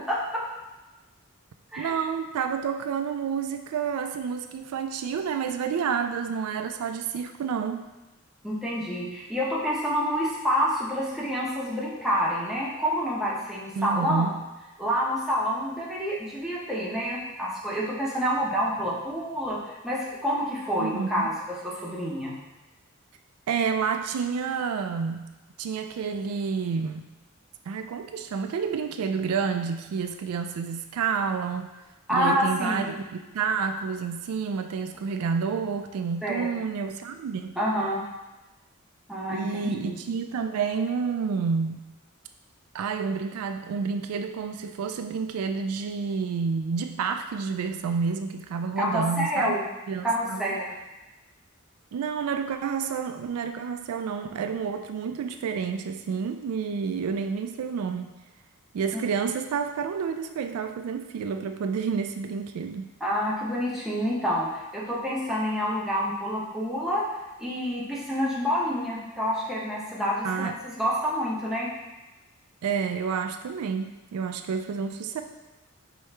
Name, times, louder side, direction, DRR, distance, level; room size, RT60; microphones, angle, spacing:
voice 1, 0.1-0.4 1.7-2.0 8.4-14.3 14.8-19.6 19.8-21.3 21.6-22.3 32.1-32.9 36.2-36.5 37.6-38.0 39.1-40.0 48.8-49.6 50.0-50.7 63.0-67.0 67.4-71.7, equal, ahead, -6 dB, 0.8 m, -28 dB
voice 2, 1.8-7.9 13.8-14.3 20.8-21.3 23.5-25.3 25.6-27.1 27.7-31.7 32.1-37.6 39.3-41.9 42.7-49.6 49.9-50.6 51.9-58.2 58.7-62.9 70.2-70.5 72.6-75.2, right 6 dB, 85° right, 6 dB, 0.3 m, -29 dB
4.6 x 3.0 x 3.2 m, 1.1 s
head